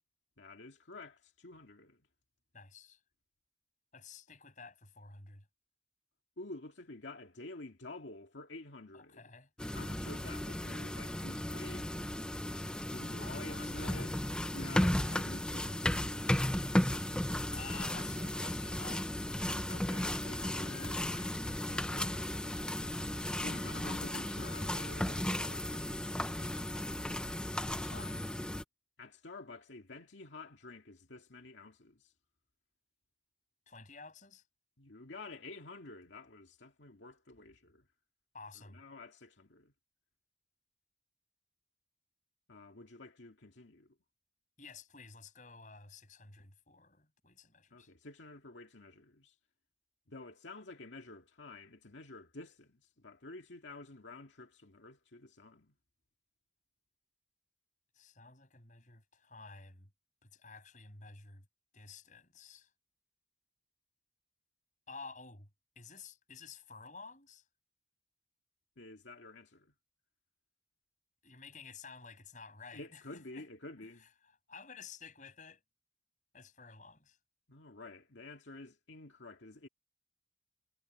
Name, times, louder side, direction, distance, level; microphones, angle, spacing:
voice 1, 0.4-2.0 6.4-9.2 9.7-12.4 12.9-14.2 14.5-16.1 19.7-22.7 23.4-27.3 27.9-28.1 29.0-32.1 34.8-37.9 38.6-39.7 42.5-43.9 47.7-49.4 50.1-55.7 68.8-69.7 72.7-74.0 77.5-79.7, left 2 dB, 85° left, 2.1 m, -50 dB
voice 2, 2.5-3.0 3.9-5.5 8.9-9.5 13.2-14.1 17.5-19.6 27.7-28.2 33.7-34.4 38.3-38.8 44.6-47.9 57.9-59.9 60.2-61.5 61.7-62.7 64.9-65.5 65.8-67.4 71.2-73.4 73.8-75.6 76.3-77.2, left 4 dB, 45° left, 7.6 m, -52 dB
sound 1, 9.6-28.6, left 1 dB, 5° left, 0.5 m, -35 dB
head